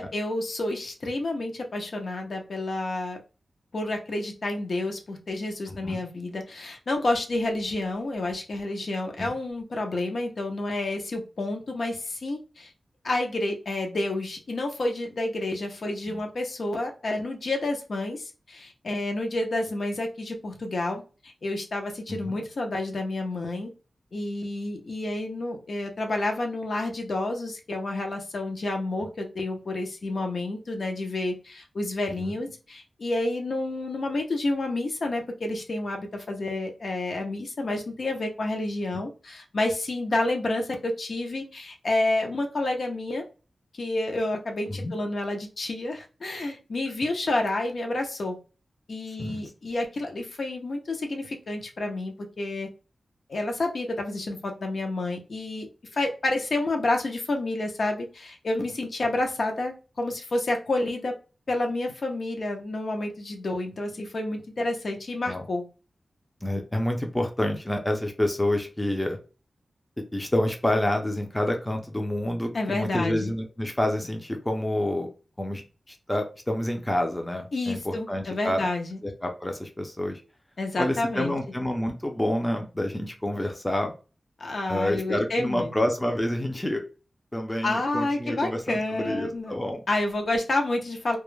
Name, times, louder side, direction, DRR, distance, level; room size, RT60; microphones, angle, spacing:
voice 1, 0.0-3.2 3.7-12.7 13.0-23.7 24.1-43.2 43.7-48.4 48.9-52.7 53.3-55.7 55.9-61.1 61.5-65.6 72.5-73.3 77.5-79.0 80.6-81.4 84.4-85.7 87.6-89.5 89.9-91.2, left 2 dB, 60° left, 3 dB, 0.5 m, -29 dB
voice 2, 5.7-6.0 9.2-9.3 16.1-16.2 22.1-22.4 32.2-32.4 38.9-39.0 44.7-44.9 49.2-49.4 65.3-65.4 66.4-69.2 70.1-75.1 75.4-78.7 79.0-80.2 80.8-83.9 84.7-86.8 87.3-89.8, left 1 dB, 10° left, 4 dB, 0.4 m, -28 dB
2.2 x 2.0 x 3.0 m, 0.34 s
wide cardioid pair, 105°, 0 cm